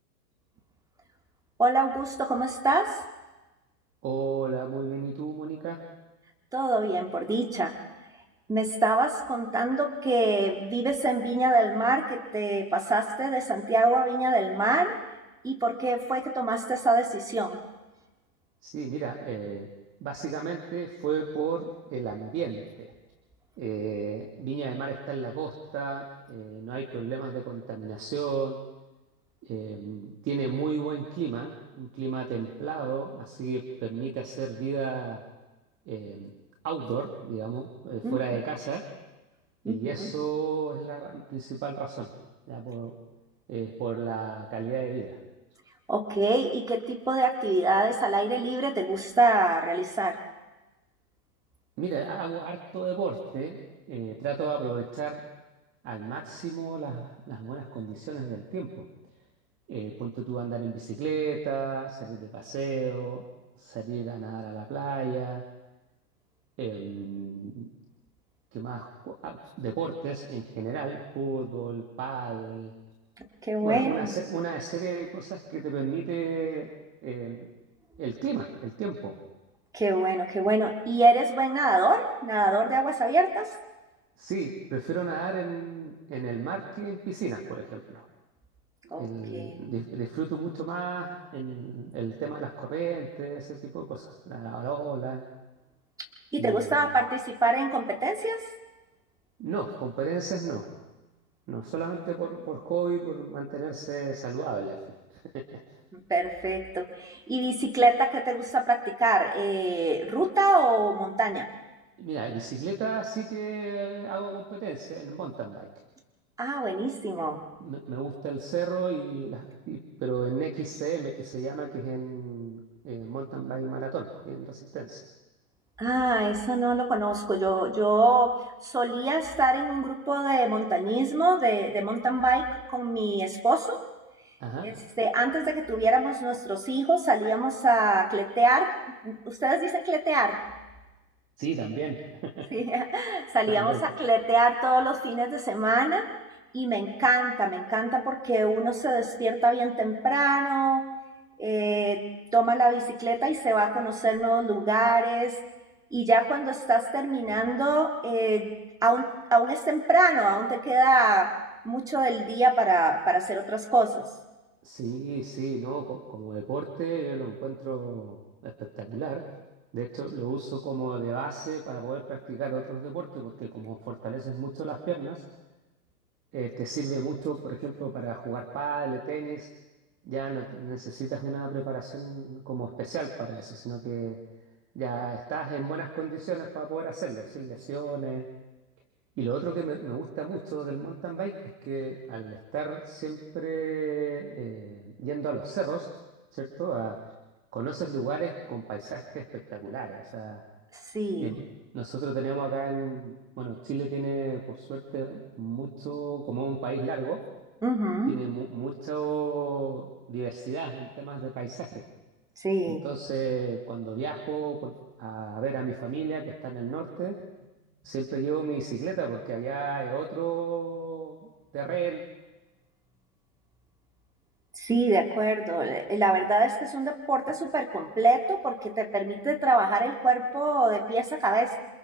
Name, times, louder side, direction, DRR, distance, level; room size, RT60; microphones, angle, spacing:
voice 1, 1.6-2.9 6.5-7.7 8.5-14.9 15.4-17.6 38.0-38.2 39.6-39.8 45.9-50.2 73.4-74.1 79.7-83.5 88.9-89.5 96.3-98.5 105.9-111.5 116.4-117.4 125.8-133.8 134.6-134.7 135.0-140.4 142.5-146.1 146.5-150.9 151.4-152.0 152.3-155.4 155.9-158.5 158.8-161.4 161.6-164.0 200.9-201.3 207.6-208.2 212.4-212.8 224.6-231.6, right 2 dB, 5° right, 4 dB, 2.0 m, -25 dB
voice 2, 4.0-5.8 18.6-19.7 20.0-22.9 23.6-28.6 29.4-35.2 35.9-36.3 36.6-38.9 39.7-42.1 42.5-43.0 43.5-45.2 51.8-53.6 53.9-55.2 55.8-58.8 59.7-63.2 63.6-65.4 66.6-67.7 68.5-72.7 73.6-76.7 77.0-77.5 78.0-79.2 84.2-88.1 89.0-95.3 96.4-96.9 99.4-100.7 101.5-104.8 105.1-105.6 112.0-115.7 117.6-125.0 134.4-134.7 141.4-142.6 143.5-143.8 164.6-169.3 169.7-175.2 176.3-179.5 180.0-184.2 184.7-188.3 189.2-195.9 196.3-197.0 197.5-200.4 201.2-201.5 201.7-207.3 208.1-211.8 212.7-217.2 217.8-221.3 221.5-222.0, right 6 dB, 25° right, 3 dB, 2.1 m, -33 dB
27.5 x 27.0 x 3.6 m, 1.1 s
hypercardioid pair, 130°, 47 cm